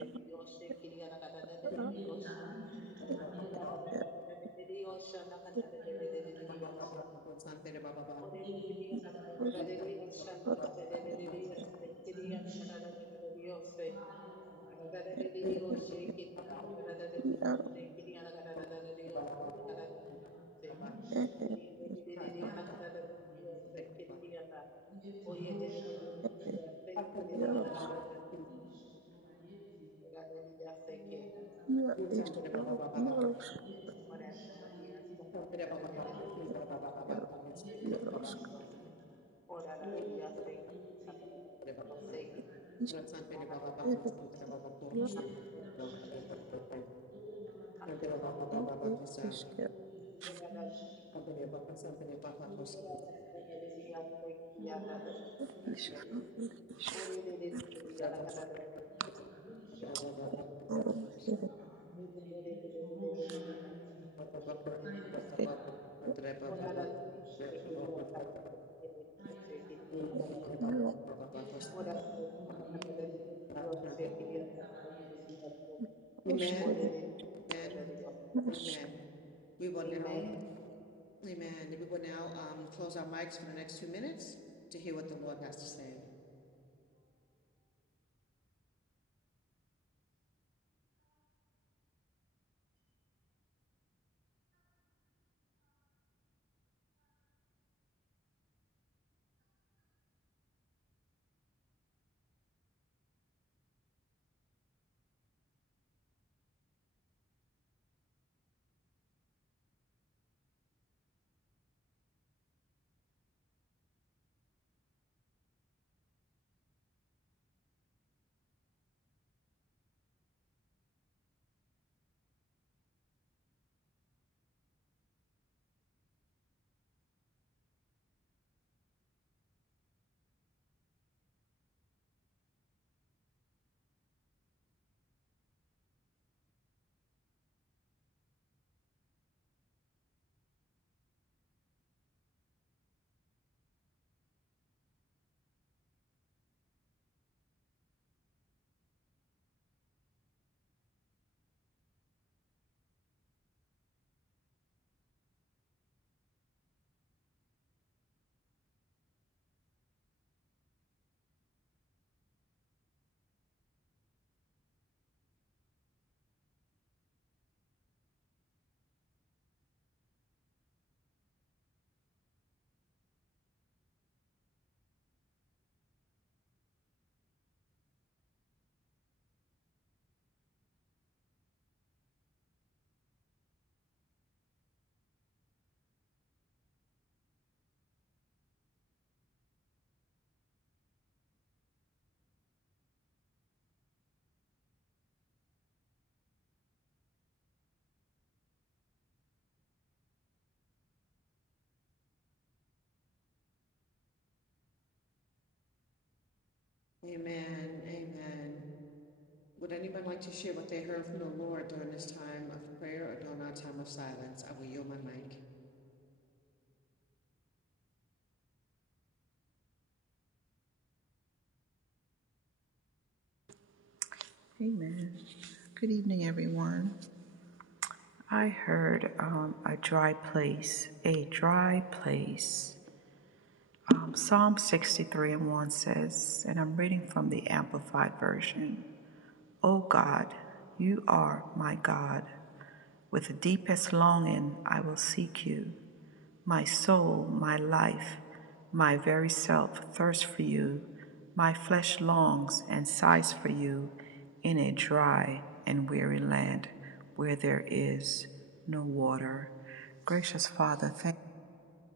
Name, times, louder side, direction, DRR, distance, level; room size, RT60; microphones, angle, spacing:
voice 1, 0.0-2.2 3.4-6.7 8.2-13.9 14.7-19.2 19.8-19.9 20.6-20.8 21.4-23.0 23.3-24.6 25.3-26.2 26.5-27.8 30.0-31.3 34.1-35.0 35.6-36.1 37.0-37.2 38.5-38.9 39.5-40.6 41.3-41.4 41.9-42.2 43.3-43.7 46.1-46.2 50.3-50.8 52.7-53.0 53.3-55.0 55.9-56.0 56.9-57.5 57.8-58.7 59.8-59.9 60.2-60.6 62.0-63.6 64.2-64.7 66.5-66.9 67.7-68.3 68.9-69.1 69.5-69.6 71.7-72.6 72.8-74.4 74.8-75.8 76.6-77.0 77.6-78.1 79.7-80.4, equal, 10° left, 5 dB, 2.5 m, -46 dB
voice 2, 1.8-3.5 5.8-6.6 8.3-9.4 9.7-9.8 10.9-11.2 11.5-11.6 12.0-12.6 13.9-15.3 16.4-17.5 19.5-19.7 20.0-20.3 20.6-21.3 22.4-22.7 23.2-23.8 24.9-26.5 27.6-27.9 28.5-29.9 30.9-32.4 33.4-35.3 35.9-36.3 37.5-39.1 39.7-40.3 40.6-41.2 41.8-43.1 43.8-43.9 45.0-46.4 47.1-48.3 49.5-50.8 52.4-53.9 54.6-56.3 56.9-57.3 57.9-58.0 58.9-60.2 61.2-64.1 64.8-65.1 65.4-65.7 66.4-66.7 67.2-67.9 69.2-70.5 71.3-72.1 72.3-73.2 74.0-75.4 76.5-76.9 86.9-87.0 91.0-91.1, equal, 50° right, -4 dB, 6.1 m, -50 dB
voice 3, 3.0-3.3 3.6-3.8 4.9-5.0 6.6-8.3 9.5-9.9 10.2-10.3 10.6-10.7 11.3-11.4 15.4-15.9 16.5-16.6 18.5-18.7 19.1-19.5 20.1-20.2 20.7-20.9 22.2-22.5 23.8-24.2 27.0-28.0 28.3-28.5 32.0-33.2 35.3-37.6 38.1-38.4 39.9-40.0 41.6-42.2 42.9-45.3 45.8-46.9 47.9-49.5 51.1-52.7 58.0-58.3 59.8-60.3 60.8-60.9 64.2-64.8 65.1-65.6 66.0-66.8 67.4-68.2 69.9-70.7 71.1-71.6 72.6-72.7 73.5-74.0 76.2-76.8 77.5-77.8 78.5-79.0 79.6-80.3 81.2-84.3 84.7-86.1 207.0-208.6 209.6-215.4, left 1 dB, 50° left, 4 dB, 2.0 m, -43 dB
voice 4, 17.2-17.7 21.1-21.3 22.4-22.5 26.5-26.6 27.4-27.6 31.7-32.2 32.5-33.5 37.1-37.2 37.8-38.1 42.8-42.9 43.8-44.0 44.9-45.1 48.5-49.0 49.2-49.7 50.2-50.3 55.4-57.1 57.5-57.6 60.3-60.4 60.7-61.4 66.1-66.2 70.1-70.2 70.6-70.9 76.3-76.7 78.3-78.8 224.1-224.3 224.6-226.9 227.8-228.0 228.3-232.7 233.9-238.9 239.6-242.8 243.1-245.7 246.5-248.2 248.7-250.8 251.4-258.3 258.7-261.1, right 5 dB, 75° right, 15 dB, 0.6 m, -31 dB
29.0 x 27.5 x 7.5 m, 2.9 s
head